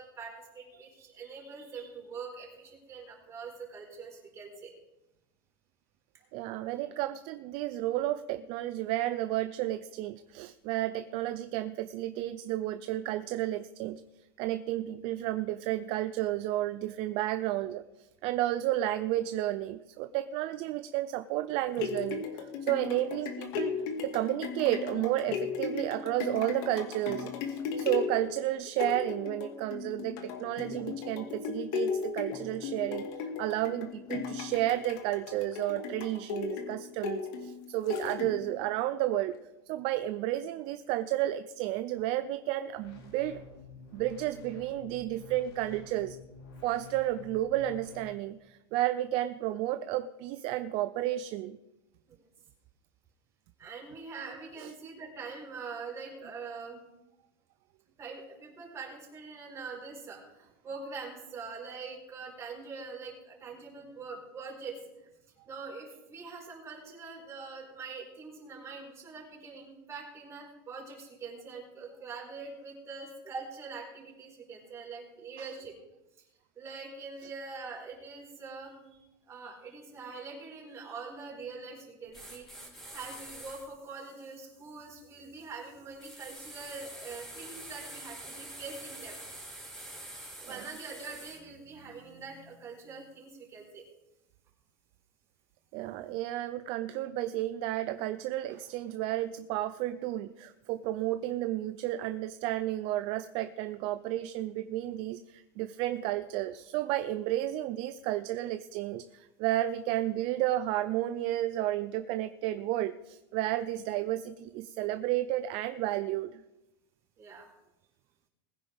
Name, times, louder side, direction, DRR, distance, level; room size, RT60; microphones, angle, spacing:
voice 1, 0.0-4.7 23.0-23.1 52.1-52.3 53.6-56.8 58.0-64.8 65.5-75.7 76.2-76.3 76.5-89.2 90.3-93.9 117.2-117.5, right 4 dB, 20° right, -1 dB, 4.5 m, -44 dB
voice 2, 6.3-14.0 14.4-39.4 39.7-43.4 43.9-46.2 46.6-51.6 54.6-54.7 75.4-75.5 90.5-90.6 95.7-116.4, right 14 dB, 45° right, 11 dB, 0.5 m, -32 dB
sound 1, 21.5-38.6 39.1-39.2, left 6 dB, 60° left, 2.1 m, -37 dB
sound 2, 42.8-48.0, left 4 dB, 85° left, 3.7 m, -50 dB
sound 3, 82.1-83.7 86.0-91.4, right 1 dB, ahead, 4.1 m, -46 dB
20.5 x 10.0 x 3.5 m, 0.96 s
supercardioid pair, 150°, 13 cm